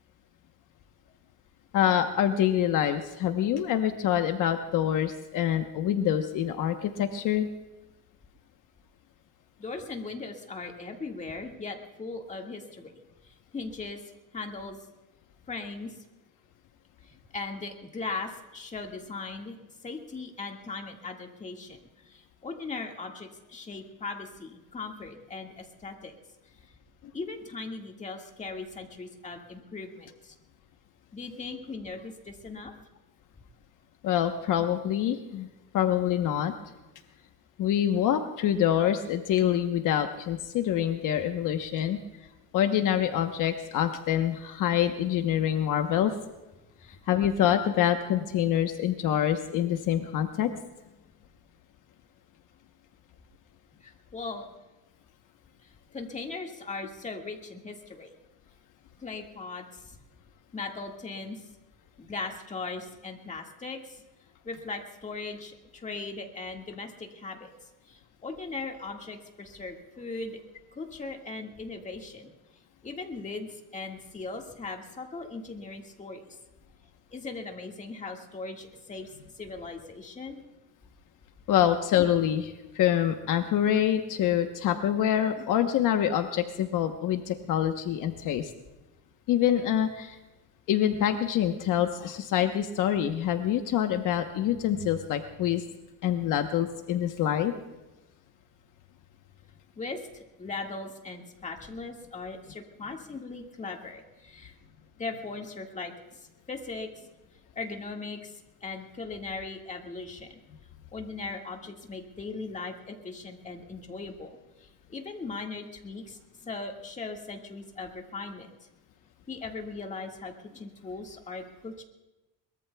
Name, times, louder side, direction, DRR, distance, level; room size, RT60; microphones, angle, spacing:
voice 1, 1.7-7.5 34.0-35.5 35.7-36.5 37.6-42.0 42.5-46.1 46.8-50.6 81.5-88.5 89.3-90.2 90.7-95.6 96.0-97.5, left 10 dB, 60° left, 6 dB, 1.0 m, -26 dB
voice 2, 9.6-12.9 13.2-14.0 14.3-14.8 15.5-16.0 17.0-19.6 19.8-21.8 22.0-26.1 27.1-30.4 31.1-32.9 53.8-54.5 55.6-58.1 59.0-60.0 60.5-61.5 62.0-64.0 64.4-70.4 70.7-72.3 72.8-76.4 77.1-80.4 99.8-104.6 105.0-107.1 107.5-110.4 110.9-118.5 119.3-121.8, left 3 dB, 20° left, 2 dB, 1.8 m, -39 dB
22.5 x 21.5 x 2.3 m, 1.1 s
cardioid pair, 140°, 36 cm